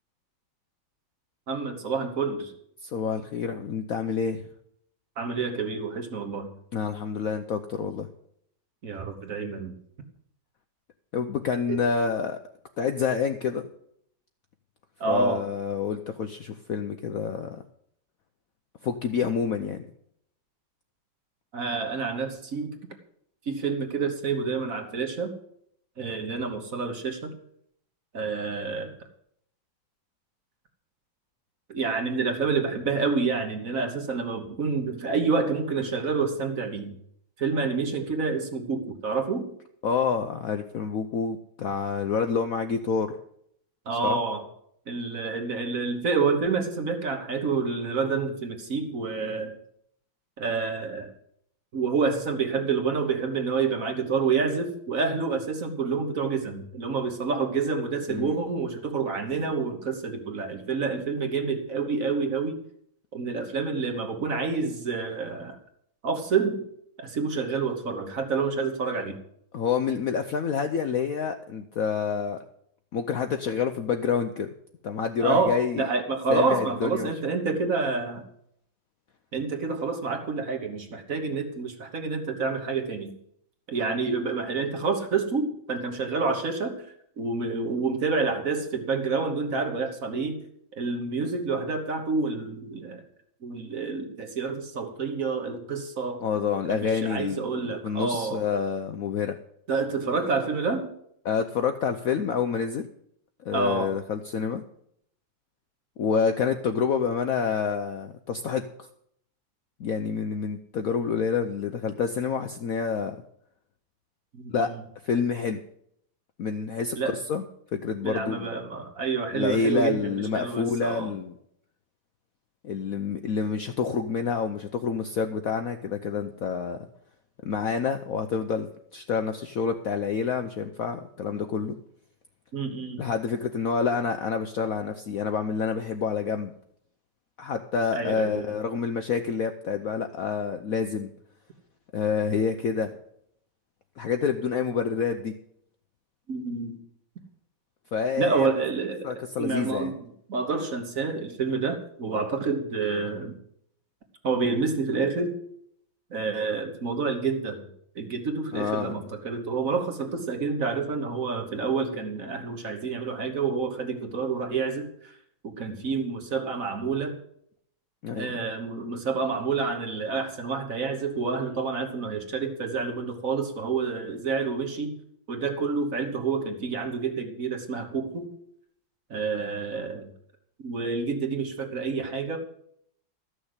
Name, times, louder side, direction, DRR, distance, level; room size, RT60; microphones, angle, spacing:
voice 1, 1.5-2.5 5.2-6.5 8.8-9.7 11.7-11.8 15.0-15.4 21.5-22.7 23.5-25.3 26.0-27.3 28.1-28.9 31.7-37.0 37.4-39.5 43.8-44.4 44.9-49.5 50.4-51.1 51.7-62.6 63.1-65.6 66.0-66.7 67.0-69.2 75.2-78.2 79.3-83.1 83.7-86.8 87.2-90.4 90.8-93.0 93.4-96.2 96.7-98.4 99.7-100.9 103.5-103.9 114.3-114.8 116.9-117.2 118.0-121.1 132.5-133.1 137.9-138.5 146.3-146.8 148.2-149.1 149.4-149.9 150.3-153.4 154.2-155.3 156.1-157.6 157.9-165.1 165.4-167.2 168.1-174.9 175.3-178.3 179.1-180.1 180.6-182.4, right 4 dB, 50° right, 5 dB, 1.6 m, -28 dB
voice 2, 2.8-4.4 6.7-8.1 11.1-12.4 12.8-13.6 15.1-17.6 18.8-19.9 39.8-43.1 44.0-44.2 58.1-58.4 69.5-72.4 72.9-74.5 74.8-75.8 76.3-77.1 96.2-99.4 101.2-102.9 103.4-104.6 106.0-108.6 109.8-113.2 114.5-114.7 115.0-115.6 116.4-117.0 117.3-117.4 117.7-118.5 119.3-121.3 122.6-126.8 127.4-131.8 133.0-136.5 137.4-141.1 141.9-142.9 144.0-145.3 147.9-148.5 149.0-149.9 158.5-159.0 168.0-168.3, left 6 dB, 65° left, 7 dB, 0.9 m, -28 dB
13.5 x 6.4 x 8.0 m, 0.71 s
omnidirectional pair, 2.1 m